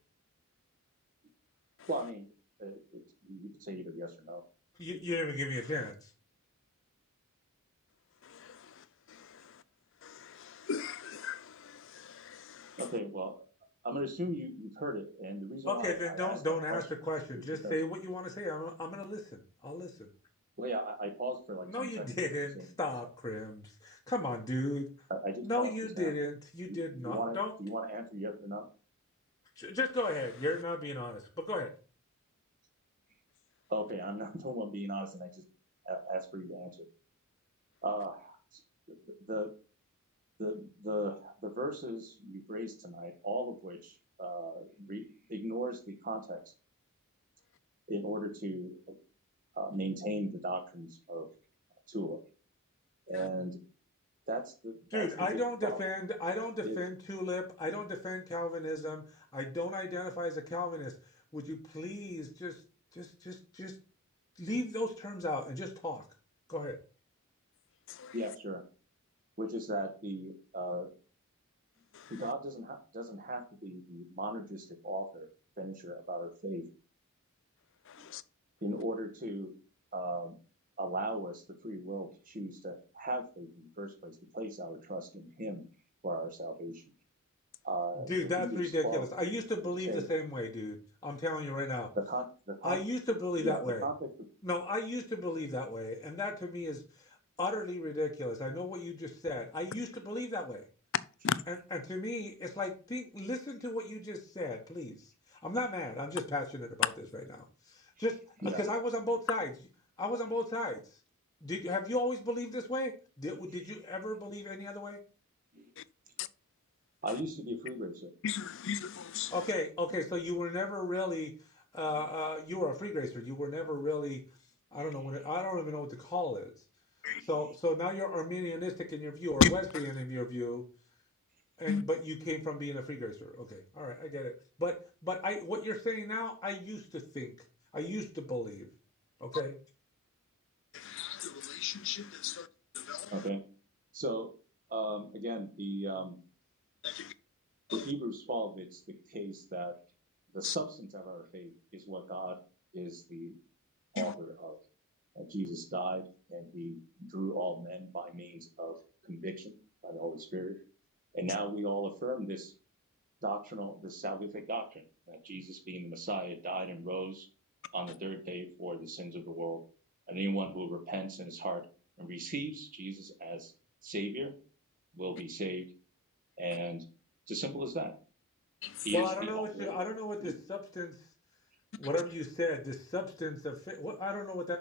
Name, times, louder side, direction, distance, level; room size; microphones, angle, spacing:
voice 1, 1.9-2.3 2.6-4.4 12.8-13.4 13.8-16.8 17.3-17.7 20.6-22.2 22.5-22.6 25.1-26.1 26.7-28.6 33.7-35.4 35.8-36.7 37.8-38.4 38.9-39.5 40.4-45.0 45.3-46.4 47.9-48.9 49.5-51.3 51.9-52.2 53.1-53.6 54.3-55.1 55.3-55.8 56.6-56.8 68.1-68.6 69.4-70.9 72.1-75.3 75.6-76.6 78.6-79.5 79.9-80.3 80.8-85.6 86.0-86.8 87.6-89.3 89.6-90.1 92.1-92.8 93.4-94.1 108.4-108.6 115.5-115.7 117.0-118.1 143.1-143.4 143.9-144.3 144.7-146.1 147.7-148.8 149.1-149.7 150.3-152.4 152.7-153.3 153.9-154.6 155.1-156.0 156.3-158.8 159.0-159.5 159.8-160.5 161.1-162.5 163.2-167.3 167.7-169.6 170.1-171.6 172.0-173.5 173.8-174.3 174.9-175.6 176.4-176.8 177.3-177.9 178.8-179.7 180.2-180.3, right 1 dB, 40° right, 1.7 m, -37 dB
voice 2, 4.8-6.1 15.7-20.1 21.6-24.9 25.4-27.5 29.6-31.7 54.9-60.9 61.3-62.6 62.9-63.7 64.4-66.0 66.5-66.8 88.1-90.8 91.0-91.9 92.6-93.8 94.4-100.6 101.5-105.0 105.4-106.9 107.3-108.2 108.5-109.5 110.0-110.8 111.4-112.9 113.2-115.0 119.3-121.3 121.7-124.2 124.7-126.5 127.3-130.6 131.6-134.3 134.6-134.7 135.0-137.3 137.7-138.7 139.2-139.5 178.9-180.9 181.8-184.6, left 2 dB, 15° left, 1.2 m, -35 dB
voice 3, 8.2-9.6 10.0-12.8 53.1-53.2 67.9-68.2 71.9-72.2 77.9-78.2 101.2-101.4 115.8-115.9 116.2-116.3 118.2-119.5 127.0-127.2 129.4-129.8 131.7-131.8 140.7-142.5 142.7-143.3 146.8-147.1 147.7-147.9 150.4-150.6 154.0-154.1 178.6-179.0, left 7 dB, 60° left, 0.5 m, -36 dB
6.9 x 5.8 x 5.9 m
head